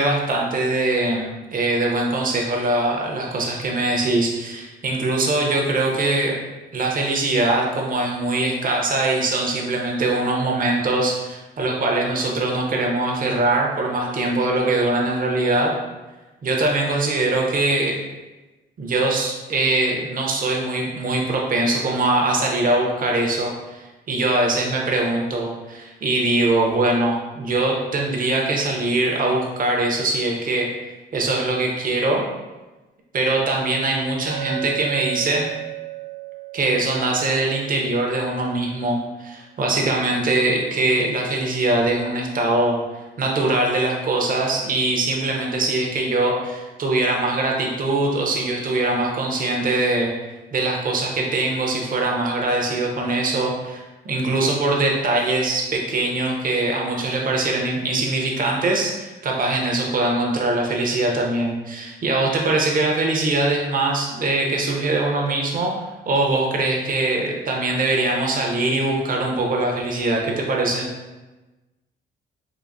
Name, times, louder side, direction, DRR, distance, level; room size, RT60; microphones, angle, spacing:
voice 1, 0.0-6.4 6.7-15.7 16.4-18.0 18.8-30.7 31.1-32.2 33.1-35.5 36.5-42.8 43.2-50.1 50.5-65.7 66.1-70.9, right 2 dB, 45° right, 0 dB, 0.8 m, -22 dB
Chink clink, 34.3-38.5, right 15 dB, 85° right, 0.7 m, -34 dB
3.9 x 2.7 x 2.6 m, 1.1 s
cardioid pair, 90°, 20 cm